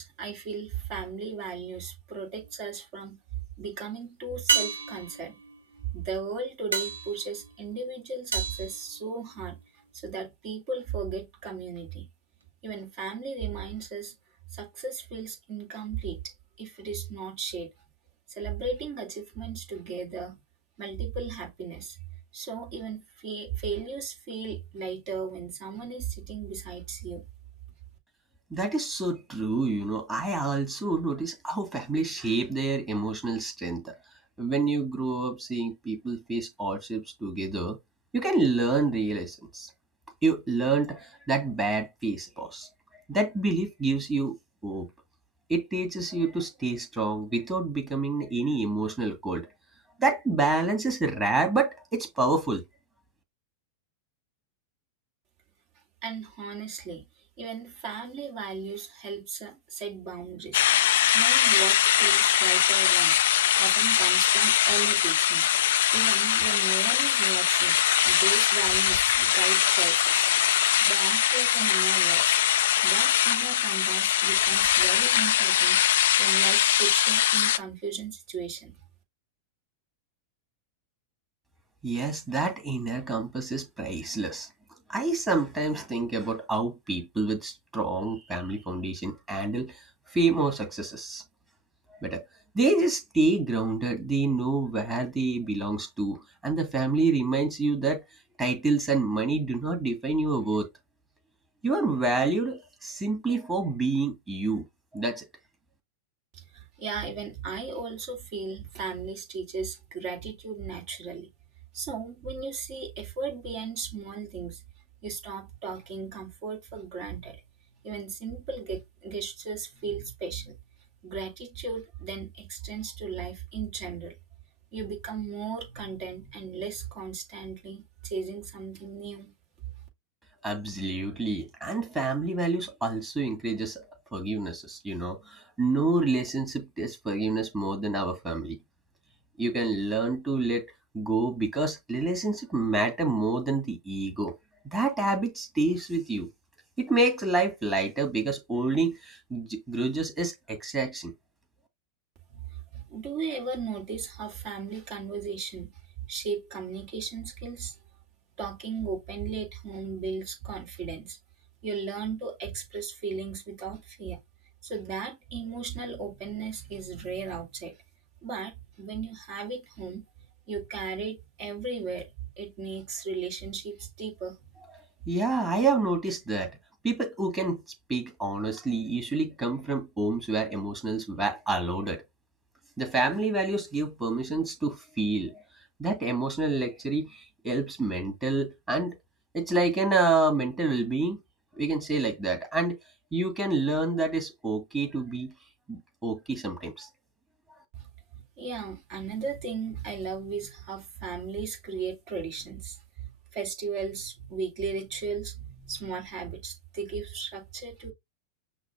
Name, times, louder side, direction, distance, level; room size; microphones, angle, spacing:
voice 1, 0.0-5.4 5.9-9.6 9.9-12.1 12.6-14.1 14.5-17.7 18.3-20.4 20.8-22.0 22.3-27.2 56.0-57.0 57.4-60.7 61.1-63.2 63.6-65.5 65.9-67.8 68.0-70.3 70.8-72.4 72.8-75.8 76.2-78.8 106.3-111.3 111.7-114.6 115.0-117.4 117.8-120.6 121.0-124.1 124.7-129.3 129.6-129.8 152.3-157.8 158.4-161.2 161.6-164.2 164.6-167.8 168.2-170.0 170.5-174.5 175.0-175.1 197.7-207.9, right 5 dB, 50° right, 2.3 m, -36 dB
sound 1, 2.2-2.8 4.5-9.6 14.1-14.2, right 5 dB, 90° right, 1.0 m, -32 dB
voice 2, 28.5-34.0 34.4-37.8 38.1-39.7 40.2-42.7 43.1-44.4 44.6-44.9 45.5-49.5 50.0-52.6 81.8-84.5 84.9-91.2 91.9-92.2 92.5-98.0 98.4-100.7 101.6-104.6 104.9-105.2 130.4-138.6 139.4-144.3 144.7-146.3 146.8-151.1 175.1-176.6 176.8-177.6 177.9-182.0 182.8-185.4 185.8-189.0 189.3-191.2 191.5-192.8 193.1-195.3 195.7-196.9, right 3 dB, 20° right, 2.0 m, -28 dB
sound 2, 60.5-77.6, left 11 dB, 70° left, 0.3 m, -22 dB
5.9 x 2.3 x 3.6 m
hypercardioid pair, 100°, 0 cm